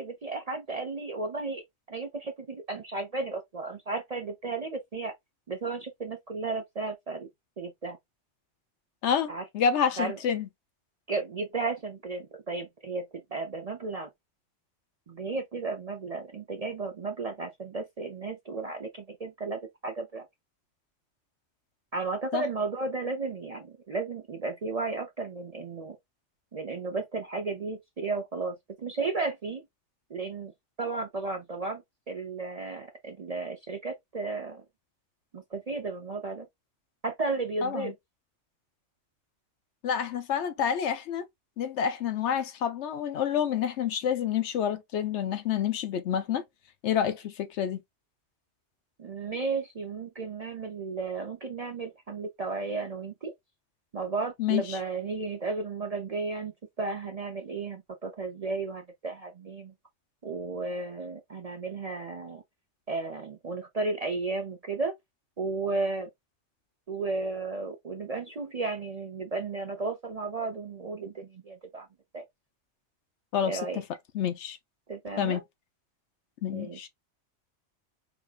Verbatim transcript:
إن في حد قال لي والله أنا جِبت الحتّة دي أنا مش عاجباني أصلًا، أنا مش عارفة جِبتها ليه بس هي بس هو أنا شُفت الناس كلّها لابساها فال فجِبتها. آه، عارفة جابها مش عشان عارفة trend. ج جِبتها عشان trend طيب هي بتبقى بمبلغ ده هي بتبقى بمبلغ، أنت جايبها بمبلغ عشان بس الناس تقول عليك إنّك أنت لابس حاجة brand. على ما أعتقد صح. الموضوع ده لازم يعني لازم يبقى في وعي أكتر من إنه من إنه بس الحاجة دي تشتريها وخلاص، بس مش هيبقى في لإن طبعًا، طبعًا، طبعًا ال ال الشركات مستفيدة من الموضوع ده، حتى اللي طبعًا. بيتضرب. لأ، إحنا فعلًا تعالي إحنا نبدأ إحنا نوعّي صحابنا ونقول لهم إن إحنا مش لازم نمشي ورا الtrend وإن إحنا نمشي بدماغنا، إيه رأيك في الفكرة دي؟ ماشي، ممكن نعمل ممكن نعمل حملة توعية أنا وأنتِ مع بعض، ماشي. لمّا نيجي نتقابل المرّة الجاية نشوف بقى هنعمل إيه، هنخططها إزاي وهنبدأها منين، وهنعملها آآ ونختار الأيام وكده، و و ونبقى نشوف يعني نبقى ن نتواصل مع بعض ونقول الدنيا دي هتبقى عاملة إزاي. إيه خلاص رأيِك؟ اتفقنا، ماشي. اتفقنا؟ تمام. ماشي. ماشي.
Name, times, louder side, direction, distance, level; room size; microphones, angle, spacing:
voice 1, 0.0-1.6 1.9-5.1 5.5-7.3 7.6-8.0 9.3-9.4 10.0-10.2 11.1-14.1 15.1-20.3 21.9-26.0 26.5-29.7 30.1-30.5 30.8-34.6 35.3-36.5 37.0-37.9 49.0-53.3 53.9-56.5 56.8-59.7 60.2-62.4 62.9-64.9 65.4-66.1 66.9-71.9 72.1-72.2 73.4-73.8 74.9-75.4 76.5-76.8, right 3 dB, 45° right, 0.5 m, -34 dB
voice 2, 9.0-10.5 22.3-22.4 37.6-37.9 39.8-41.3 41.6-46.4 46.8-47.8 54.4-54.8 73.3-73.6 74.1-74.6 75.2-75.4 76.4-76.9, left 8 dB, 70° left, 0.9 m, -28 dB
4.8 x 2.4 x 2.4 m
omnidirectional pair, 1.2 m